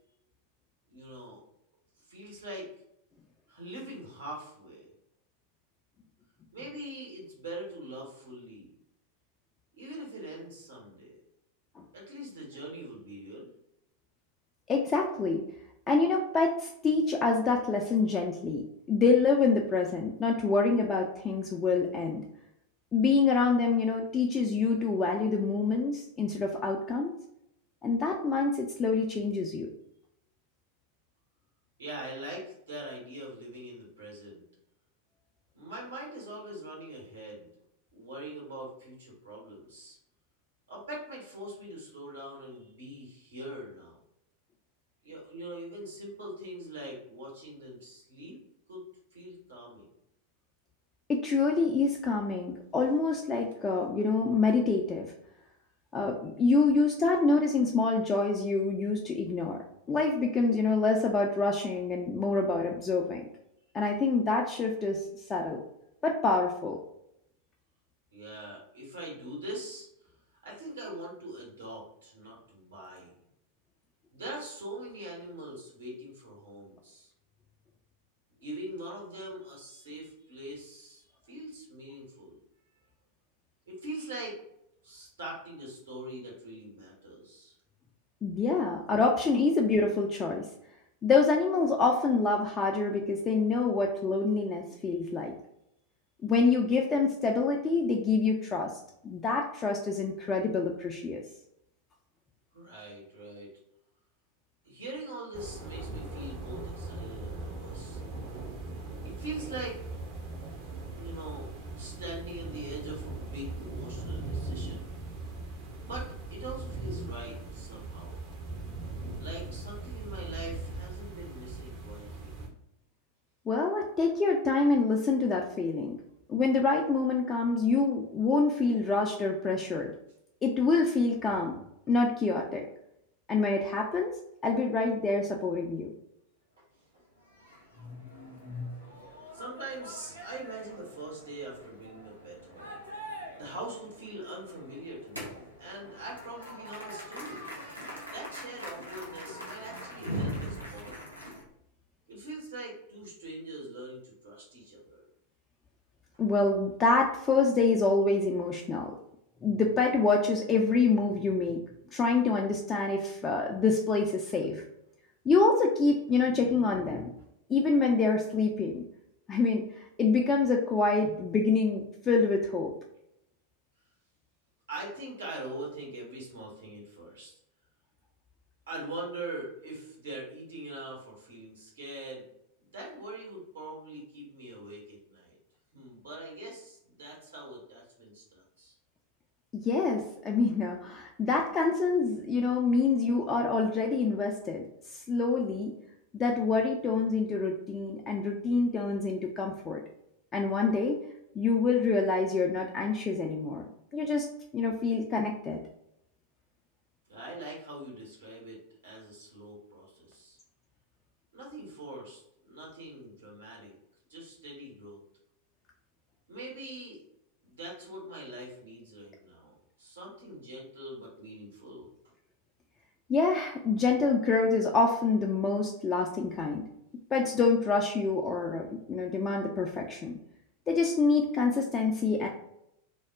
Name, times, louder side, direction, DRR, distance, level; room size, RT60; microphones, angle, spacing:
voice 1, 0.9-1.4 2.0-2.7 3.5-4.8 6.5-8.7 9.7-11.2 11.9-13.5 31.8-34.4 35.5-37.5 37.9-40.0 40.7-44.0 45.0-48.4 48.7-48.8 49.1-49.9 68.1-69.9 70.4-73.2 74.1-77.1 78.3-82.4 83.7-84.4 84.8-87.6 102.5-103.5 104.6-108.0 109.0-109.8 110.9-114.9 115.8-118.2 119.2-122.3 136.6-136.7 139.3-142.8 143.4-147.4 148.1-151.0 152.1-155.1 174.7-177.4 178.7-182.3 182.6-185.4 185.7-188.7 207.1-210.4 211.3-213.7 214.1-215.0 216.3-217.0 217.4-221.9, right 1 dB, 70° right, -2 dB, 1.1 m, -43 dB
voice 2, 14.7-15.4 15.9-22.3 22.9-27.1 27.8-29.7 51.1-55.1 55.9-59.6 59.9-63.2 63.7-65.6 66.0-66.8 88.2-90.5 91.0-95.3 96.2-98.8 99.0-101.2 108.2-108.3 123.5-126.0 126.3-129.9 130.4-131.6 131.9-132.6 133.3-134.1 134.4-135.9 137.8-138.7 156.2-158.9 159.4-161.6 161.9-164.6 165.3-167.1 167.5-168.8 169.3-169.6 170.0-172.7 189.5-194.6 195.1-195.7 196.1-199.8 200.3-201.0 201.3-203.6 203.9-204.3 204.5-205.6 223.1-226.7 227.1-230.2 230.7-232.3, left 4 dB, 20° left, 0 dB, 0.3 m, -27 dB
sound 1, 105.3-122.5, right 3 dB, 40° right, 0.6 m, -39 dB
sound 2, 137.3-151.4, equal, 85° right, 0.5 m, -42 dB
2.2 x 2.0 x 3.4 m, 0.78 s
figure-of-eight pair, 90°, 0 cm